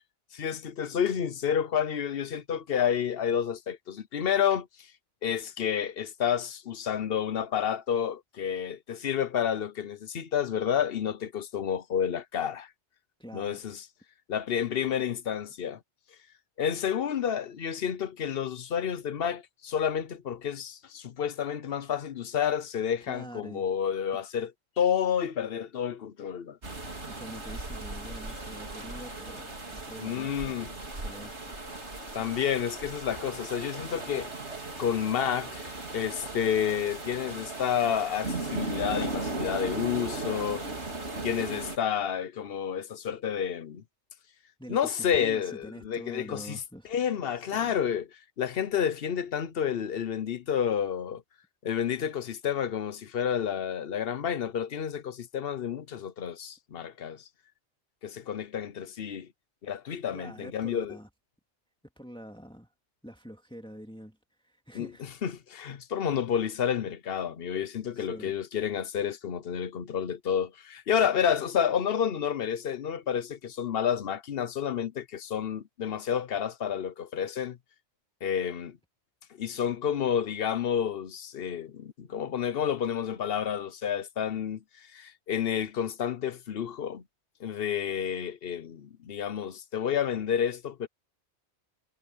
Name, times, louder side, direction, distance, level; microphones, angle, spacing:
voice 1, 0.3-4.9 5.2-12.7 13.3-13.8 14.3-15.8 16.6-24.5 24.8-26.6 30.0-30.7 32.1-34.3 34.8-40.6 41.2-43.8 44.7-46.6 46.9-48.1 48.4-51.2 51.6-57.3 58.0-59.3 59.6-61.0 64.7-77.6 78.2-78.8 79.4-87.0 87.4-90.9, left 8 dB, 60° left, 1.0 m, -30 dB
voice 2, 13.2-13.7 23.1-23.6 27.1-30.5 30.9-31.6 44.6-46.9 47.5-47.8 60.1-61.1 62.0-62.7 63.0-64.2 64.4-65.1 67.9-68.4, equal, 5° left, 2.6 m, -45 dB
sound 1, 26.6-41.8, right 2 dB, 75° right, 4.1 m, -37 dB
omnidirectional pair, 1.2 m